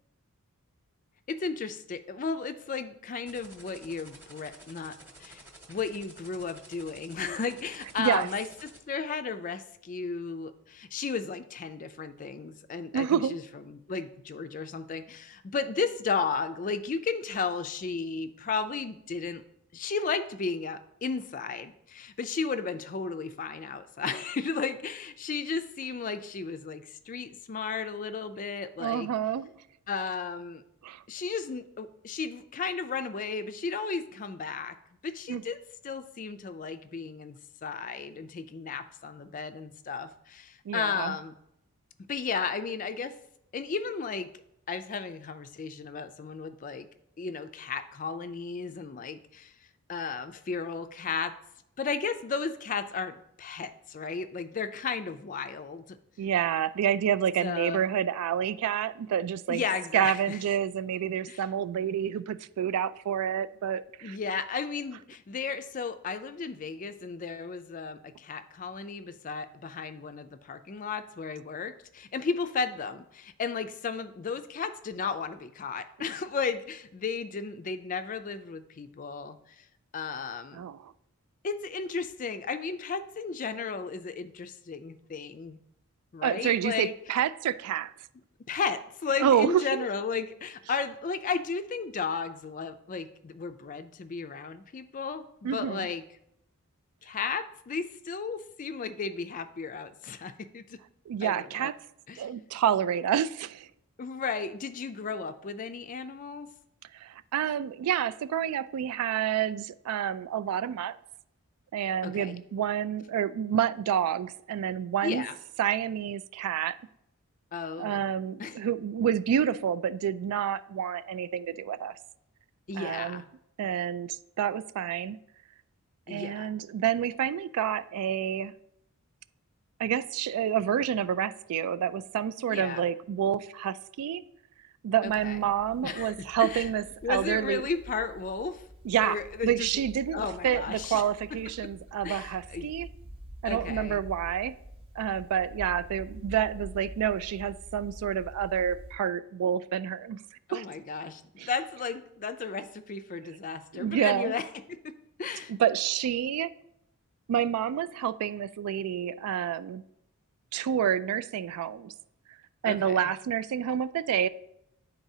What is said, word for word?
It's interesting. Well, it's like kind of what you're bre not what you grew up doing. Like, um, my Yes. sister had a rescue. She was like ten different things, and I think she's from like Georgia or something. But this dog, like you can tell she probably didn't she liked being out inside, but she would have been totally fine outside. Like she just seemed like she was like street smart a little bit, like Uh-huh. um, she just n oh, she'd kind of run away, but she'd always come back. But she Mm. did still seem to like being inside and taking naps on the bed and stuff. Yeah. Um, but yeah, I mean, I guess and even like I was having a conversation about someone with like, you know, cat colonies and like um, feral cats. But I guess those cats aren't pets, right? Like they're kind of wild. Yeah, the idea of like a So neighborhood alley cat that just like yeah, exactly. scavenges and maybe there's some old lady who puts food out for it, but Yeah, I mean, there so I lived in Vegas and there was um, a cat colony beside behind one of the parking lots where I worked, and people fed them. And like some of those cats did not want to be caught. Like they didn't they'd never lived with people. Um oh. it's interesting. I mean, pets in general is an interesting thing, Uh, sorry, right? did you say Like pets or cats? pets like in Oh. general like are like I do think dogs love like were bred to be around people, but Mhm. like cats they still seem like they'd be happier outside. I Yeah, don't know. cats uh, tolerate us. Right, did you grow up with any animals? Um, yeah, so growing up, we had um, a lot of mutts, and we had Okay. one or mutt dogs, and then one Yeah. Siamese cat Oh. um, who was beautiful but did not want anything to do with us. Um, Yeah. and that was fine. Yeah. And then we finally got a, I guess, sh- a version of a rescue that was some sort of Yeah. like wolf husky that my Okay. mom was helping this Was it elderly. really part wolf? Yeah, Or it like just she didn't oh my fit the gosh. qualifications of a husky. I don't remember Okay. why, uh, but yeah, the vet was like, no, she has some sort of other part wolf in her. I was like, Oh what? my gosh. That's like that's a recipe for disaster. But Yeah, anyway. but she, my mom was helping this lady um, tour nursing homes, and the Okay. last nursing home of the day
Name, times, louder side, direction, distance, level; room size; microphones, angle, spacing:
voice 1, 1.3-5.4 5.7-19.4 19.7-29.1 29.9-30.6 31.1-34.8 35.0-35.6 35.8-41.3 42.1-43.1 43.5-44.3 44.7-46.9 47.2-49.5 49.9-51.3 51.8-56.0 57.4-57.8 59.5-60.4 61.3-61.5 64.0-79.6 79.9-80.6 81.4-85.6 86.1-86.9 88.5-96.0 97.0-100.8 101.2-101.7 102.1-102.3 104.0-106.5 112.0-112.4 115.0-115.4 117.5-118.0 118.4-118.6 122.7-123.3 126.1-126.5 132.5-132.8 135.0-135.4 135.8-136.7 137.0-138.6 139.0-139.7 140.1-141.0 142.0-142.7 143.4-144.0 150.5-154.9 155.2-155.5 162.7-163.1, left 5 dB, 35° left, 0.3 m, -34 dB
sound 1, 3.2-8.8, right 1 dB, 10° right, 0.9 m, -51 dB
voice 2, 12.9-13.4 28.8-29.5 30.8-31.0 35.3-35.4 40.7-41.2 56.2-59.6 59.9-64.2 80.5-80.9 86.2-87.9 89.2-89.9 95.4-95.9 101.1-101.7 102.2-103.7 106.9-111.0 111.7-115.2 115.6-116.8 117.8-121.9 122.7-123.2 123.6-125.2 126.1-128.5 129.8-134.2 134.8-137.6 138.8-142.9 143.4-144.5 145.0-150.2 150.5-150.6 151.4-151.5 153.7-154.3 155.5-156.5 157.3-159.8 160.5-161.9 162.6-164.3, right 9 dB, 90° right, 0.3 m, -28 dB
sound 2, 135.0-148.9, equal, 25° right, 0.5 m, -47 dB
10.0 x 3.9 x 2.7 m
head